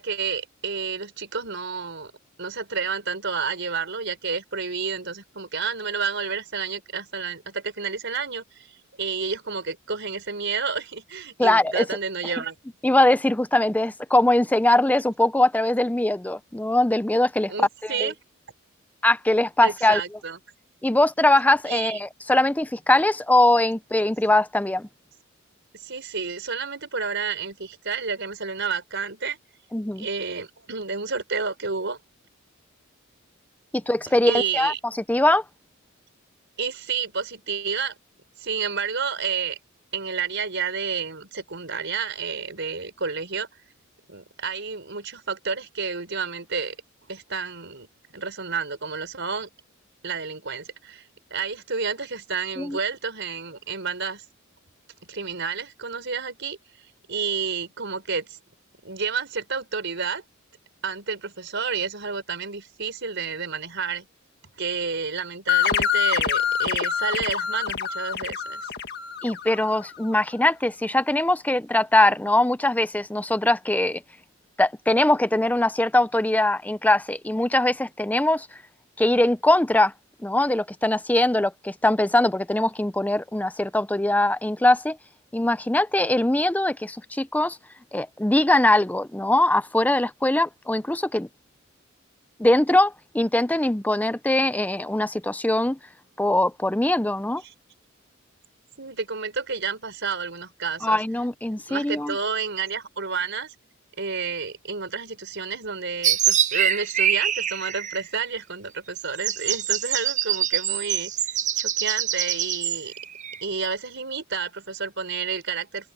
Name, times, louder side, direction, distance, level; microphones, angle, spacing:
voice 1, 0.0-2.1 2.4-12.5 17.5-18.1 19.6-20.4 21.7-22.0 25.7-29.4 30.0-32.0 34.1-34.8 36.6-37.9 38.4-39.6 39.9-43.5 44.1-46.7 47.1-47.9 48.1-49.5 50.0-54.2 55.1-56.6 57.1-58.4 58.8-60.2 60.8-64.1 64.6-68.7 97.4-97.5 98.8-101.0 101.7-103.5 104.0-111.1 111.6-112.9 113.4-115.9, right 5 dB, 60° right, 5.2 m, -30 dB
voice 2, 11.4-11.8 12.8-17.5 18.0-18.1 19.0-20.0 20.8-24.9 29.7-30.1 33.7-34.7 35.1-35.4 52.6-52.8 69.2-74.0 74.6-78.5 79.0-79.9 80.2-85.0 85.3-87.6 87.9-91.3 92.4-95.8 96.2-97.4 100.8-102.1, left 1 dB, 10° left, 0.6 m, -21 dB
sound 1, 65.5-69.8, left 8 dB, 50° left, 1.7 m, -25 dB
sound 2, 106.0-108.0 109.0-113.4, right 10 dB, 35° right, 0.7 m, -24 dB
head